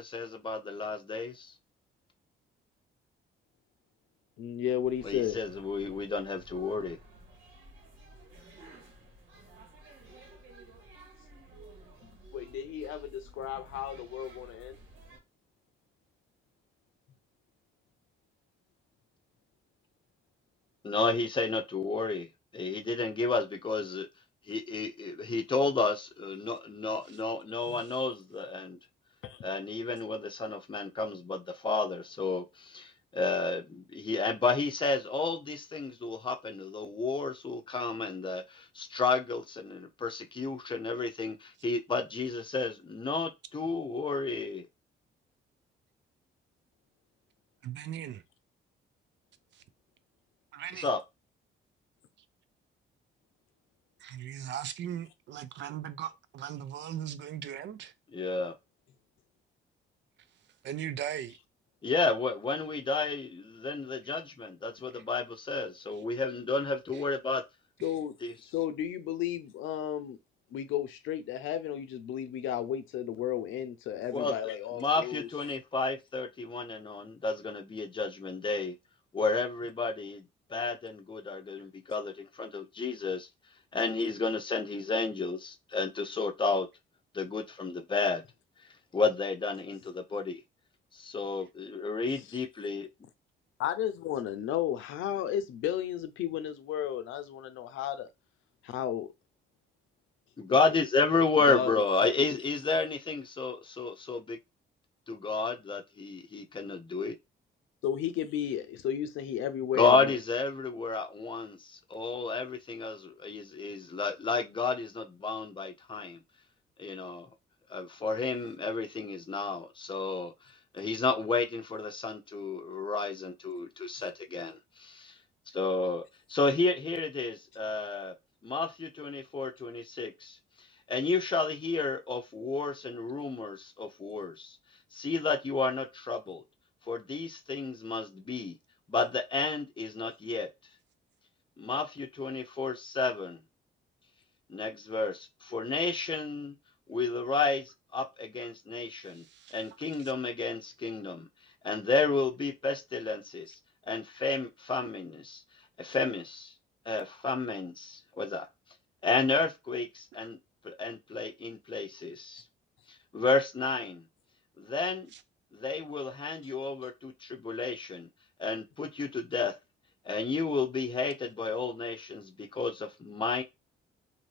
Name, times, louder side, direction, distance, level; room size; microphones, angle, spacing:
voice 1, 0.0-1.5 5.0-7.0 20.8-22.3 22.5-24.1 24.5-28.8 29.4-44.7 50.8-51.0 58.1-58.5 61.8-67.4 68.2-68.3 74.1-78.7 79.1-80.2 80.5-83.3 83.7-86.7 87.1-88.2 88.9-90.4 90.9-92.9 100.4-104.4 105.1-107.1 109.7-116.2 116.8-117.3 117.7-120.3 120.7-125.1 125.5-128.1 128.4-130.4 130.9-134.6 134.9-136.4 136.9-138.6 138.9-140.5 141.6-143.4 144.5-146.5 146.9-149.2 149.5-151.3 151.6-153.6 153.9-155.4 155.8-156.5 156.9-158.5 159.0-160.4 160.6-162.4 163.1-164.0 164.6-165.1 165.5-168.1 168.4-169.5 170.1-173.4, left 4 dB, 25° left, 0.6 m, -31 dB
voice 2, 4.4-5.4 12.0-14.8 27.7-27.8 29.2-29.4 67.8-68.1 68.4-70.2 70.5-75.3 93.6-98.1 98.6-99.1 100.5-100.7 101.5-101.7 102.0-102.3 107.8-110.2, left 10 dB, 85° left, 0.6 m, -33 dB
sound 1, 4.8-15.2, right 1 dB, 90° right, 1.5 m, -54 dB
voice 3, 47.6-48.2 49.5-49.6 50.5-50.9 54.0-57.9 60.6-61.4 64.1-64.2 64.9-65.1 66.9-67.0 67.8-67.9 149.0-150.1 165.1-165.2, right 10 dB, 65° right, 0.4 m, -39 dB
2.7 x 2.6 x 3.2 m
cardioid pair, 90°, 20 cm